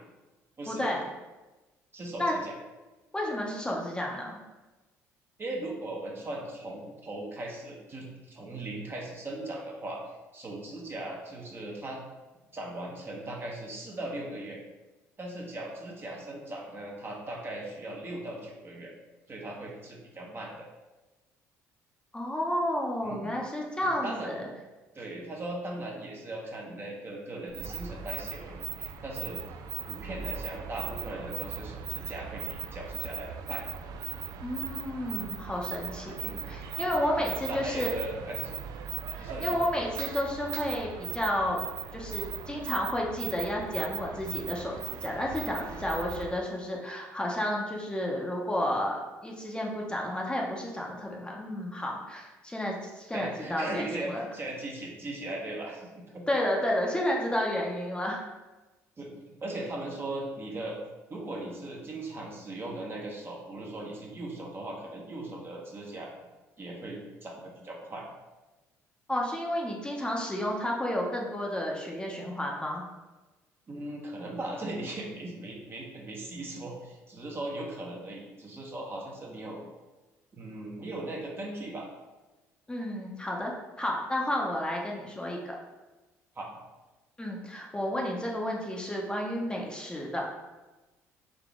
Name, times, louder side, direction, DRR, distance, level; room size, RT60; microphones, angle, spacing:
voice 1, 0.7-1.1 2.2-2.3 3.1-4.4 22.1-24.5 34.4-37.9 39.1-41.6 41.9-54.3 56.3-58.2 69.1-72.8 82.7-85.6 87.2-90.3, left 1 dB, 15° left, -2 dB, 0.8 m, -31 dB
voice 2, 1.9-2.5 5.4-12.0 12.5-14.6 15.2-18.9 19.3-20.5 23.0-23.3 23.8-24.3 24.9-29.4 29.9-33.6 36.2-36.4 37.2-38.6 39.2-39.6 53.1-56.2 59.0-59.1 59.4-60.8 61.1-66.1 66.6-68.1 73.7-79.6 80.4-81.9 86.3-86.5, right 1 dB, 35° right, -1 dB, 1.0 m, -38 dB
sound 1, 27.5-46.4, right 9 dB, 65° right, 0.4 m, -38 dB
3.8 x 2.8 x 3.6 m, 1.1 s
hypercardioid pair, 65°, 7 cm